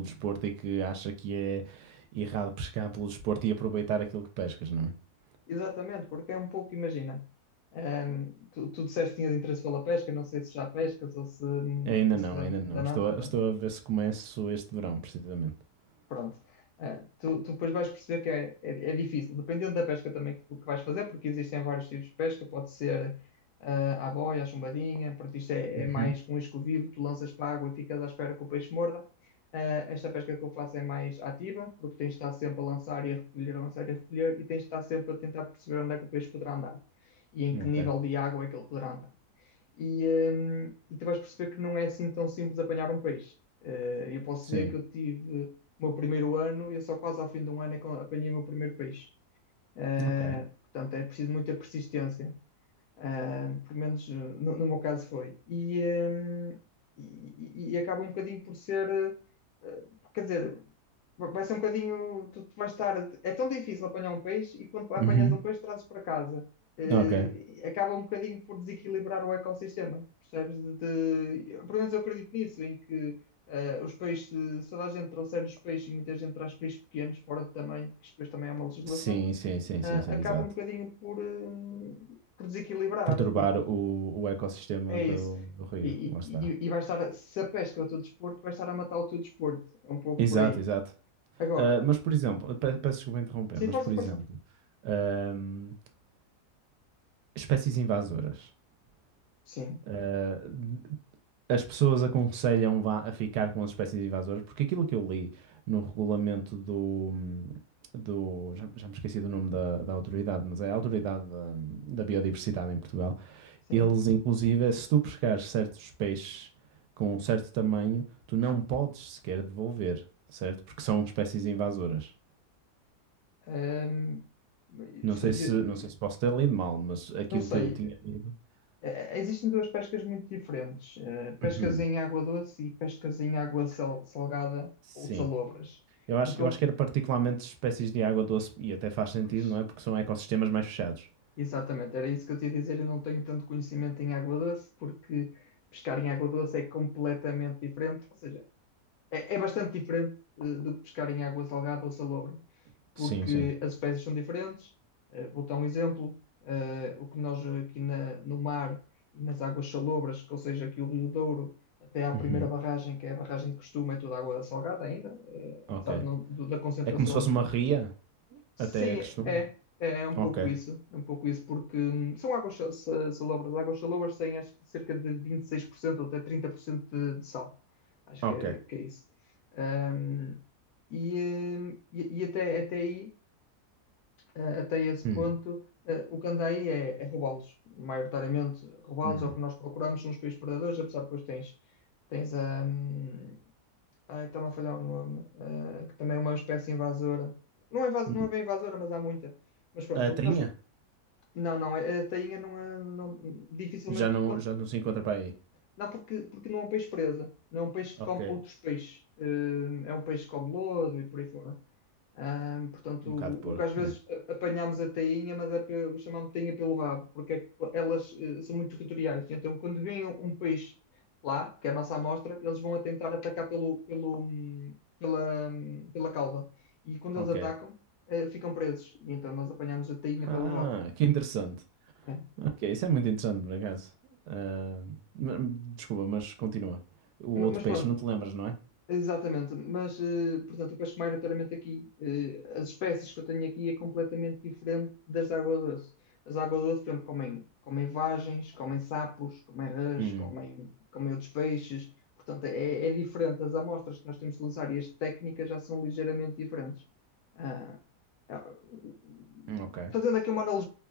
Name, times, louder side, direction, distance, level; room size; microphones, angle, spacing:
voice 1, 0.0-4.9 11.9-15.5 25.8-26.1 37.5-37.9 44.5-44.7 50.0-50.4 65.0-65.4 66.8-67.3 78.9-80.4 83.1-86.5 90.2-90.8 91.5-94.2 94.8-95.8 97.4-98.5 99.9-100.8 101.5-107.5 107.9-116.5 117.0-120.0 120.3-122.1 125.0-125.8 126.0-128.3 131.4-131.8 135.1-135.2 136.1-141.1 153.0-153.5 162.1-162.5 165.7-166.0 167.0-167.9 168.3-169.4 170.2-170.5 178.2-178.6 185.0-185.2 189.0-189.3 198.1-198.2 199.9-200.5 203.9-205.3 208.0-208.3 213.2-213.9 227.1-227.5 230.3-231.6 232.4-233.9 234.3-236.8 237.2-238.6 250.0-250.3 259.5-259.9, right 7 dB, 80° right, 1.1 m, -30 dB
voice 2, 5.5-7.2 7.7-13.3 16.1-16.4 16.8-23.2 23.6-29.0 29.5-36.8 37.3-39.0 39.8-43.3 43.6-45.5 45.8-49.1 49.8-50.5 50.7-52.4 53.0-56.6 57.0-59.2 59.6-59.9 60.1-60.6 61.2-66.5 66.8-70.0 70.3-73.2 73.5-79.2 79.8-83.5 84.9-85.3 85.8-90.6 91.4-91.8 93.6-94.2 99.5-99.8 113.7-113.9 123.5-124.2 124.7-125.6 127.3-127.8 128.8-135.8 136.3-136.6 141.4-145.4 145.7-148.4 149.1-152.4 153.0-154.7 155.1-158.8 159.1-161.5 161.9-167.4 168.8-169.5 169.8-177.5 178.1-178.9 179.5-180.4 180.9-183.1 184.3-191.5 192.1-193.4 194.1-197.4 197.7-199.3 199.7-200.4 201.3-204.4 205.8-211.6 212.1-220.7 221.2-226.5 226.8-227.8 228.1-230.7 232.0-232.3 237.4-237.9 238.9-245.9 246.3-251.9 252.3-256.8 257.3-257.8 258.3-260.6, left 5 dB, 70° left, 1.0 m, -33 dB
3.1 x 2.2 x 2.3 m
omnidirectional pair, 1.8 m